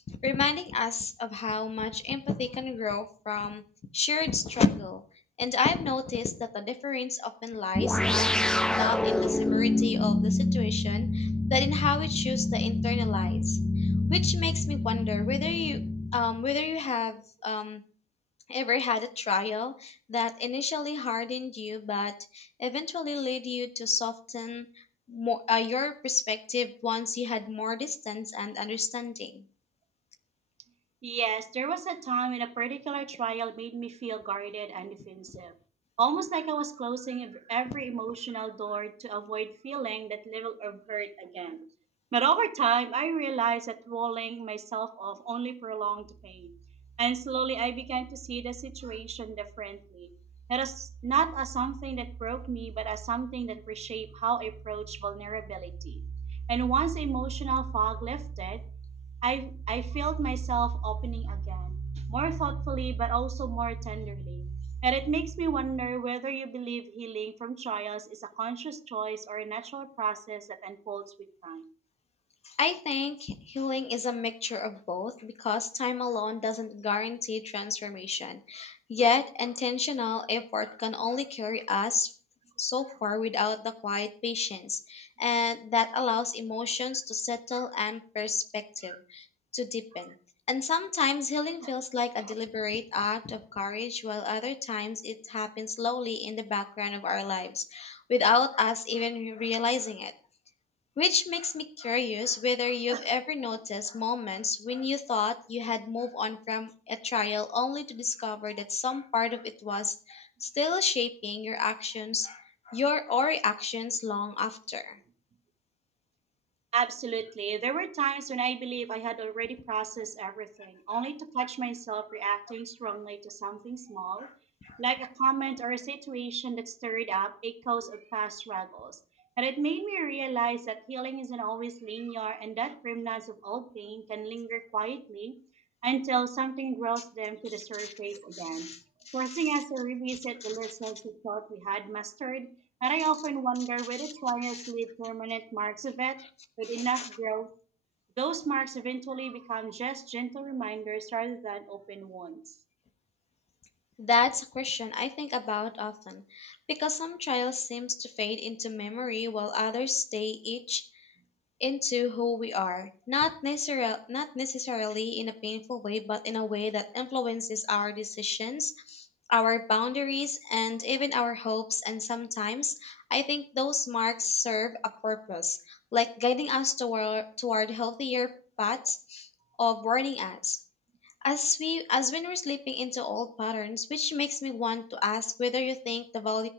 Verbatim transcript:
reminding us of how much empathy can grow from shared struggle. And I've noticed that the difference often lies not in the severity of the situation, but in how we choose to internalize, which makes me wonder whether you um, whether you have um, ever had a trial that initially hardened you but eventually led you to soften more, uh, your perspective once you had more distance and understanding. Yes, there was a time when a particular trial made me feel guarded and defensive. Almost like I was closing ev- every emotional door to avoid feeling that level of hurt again. But over time, I realized that walling myself off only prolonged the pain. And slowly, I began to see the situation differently. Not as, not as something that broke me, but as something that reshaped how I approach vulnerability. And once the emotional fog lifted, I, I felt myself opening again, more thoughtfully but also more tenderly. And it makes me wonder whether you believe healing from trials is a conscious choice or a natural process that unfolds with time. I think healing is a mixture of both because time alone doesn't guarantee transformation. Yet, intentional effort can only carry us so far without the quiet patience, and that allows emotions to settle and perspective to deepen. And sometimes healing feels like a deliberate act of courage, while other times it happens slowly in the background of our lives without us even realizing it. Which makes me curious whether you've ever noticed moments when you thought you had moved on from a trial only to discover that some part of it was still shaping your actions, your or reactions long after. Absolutely. There were times when I believe I had already processed everything, only to catch myself reacting strongly to something small, like a comment or a situation that stirred up echoes of past struggles. And it made me realize that healing isn't always linear and that remnants of old pain can linger quietly until something draws them to the surface again, forcing us to revisit the lessons we thought we had mastered. And I often wonder whether trials leave permanent marks of it with enough growth, those marks eventually become just gentle reminders rather than open wounds. That's a question I think about often because some trials seems to fade into memory while others stay each into who we are, not necessarily not necessarily in a painful way, but in a way that influences our decisions, our boundaries, and even our hopes. And sometimes I think those marks serve a purpose, like guiding us toward toward healthier paths or warning us. As we as when we're slipping into old patterns, which makes me want to ask whether you think the value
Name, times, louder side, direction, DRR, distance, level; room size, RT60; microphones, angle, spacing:
voice 1, 0.1-3.6 3.9-5.0 5.4-8.5 8.7-15.8 16.1-17.8 18.5-24.8 25.1-29.4 72.4-82.1 82.6-89.3 89.5-90.1 90.5-100.1 101.0-115.0 124.2-124.3 124.6-124.8 137.5-138.8 139.0-139.4 140.1-140.9 144.0-144.1 144.4-144.6 146.6-147.1 154.0-161.1 161.6-174.7 175.0-178.3 178.6-179.3 179.6-180.6 181.2-186.5, left 5 dB, 40° left, 10 dB, 1.4 m, -30 dB
sound 1, 7.7-16.6, left 2 dB, 5° left, 0.6 m, -27 dB
voice 2, 31.0-35.5 36.0-41.6 42.1-46.5 47.0-50.1 50.5-56.0 56.5-58.6 59.2-61.7 62.1-64.4 64.8-71.1 71.4-71.6 87.5-87.7 88.8-89.0 90.0-90.1 92.2-92.3 102.9-103.2 116.7-124.3 124.8-129.0 129.4-135.3 135.8-138.7 139.1-142.5 142.8-146.2 146.6-147.5 148.2-152.4, right 7 dB, 40° right, 10 dB, 1.6 m, -32 dB
sound 2, 46.0-49.8 50.1-65.9, right 5 dB, 60° right, 2.9 m, -39 dB
16.5 x 10.5 x 5.0 m, 0.40 s
cardioid pair, 110°, 17 cm